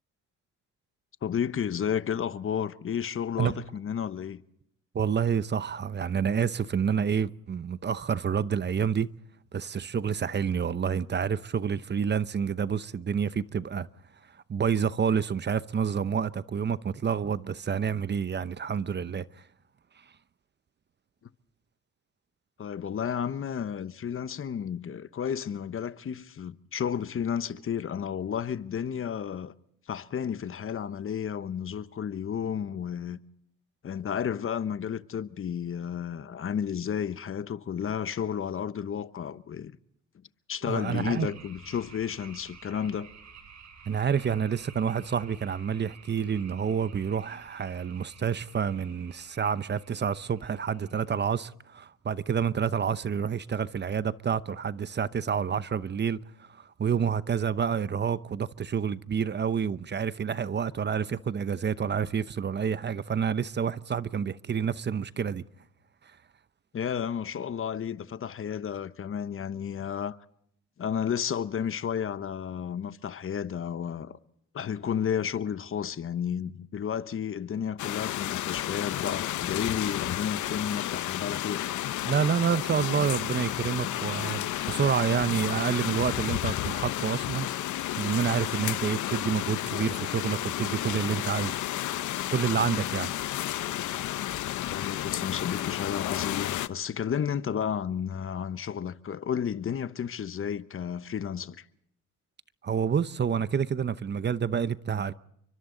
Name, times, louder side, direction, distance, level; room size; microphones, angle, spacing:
voice 1, 1.2-4.4 22.6-29.5 29.9-33.2 33.8-39.8 40.5-43.1 66.7-70.2 70.8-74.2 74.5-81.7 94.7-101.6, left 8 dB, 45° left, 1.1 m, -32 dB
voice 2, 4.9-9.1 9.5-13.9 14.5-19.2 40.6-41.3 43.9-65.4 82.0-87.5 88.0-91.6 92.3-93.1 102.6-105.1, right 7 dB, 35° right, 0.8 m, -28 dB
sound 1, 40.8-51.3, right 6 dB, 65° right, 5.0 m, -52 dB
sound 2, 77.8-96.7, left 13 dB, 75° left, 0.9 m, -32 dB
30.0 x 24.0 x 3.9 m
cardioid pair, 90°, 30 cm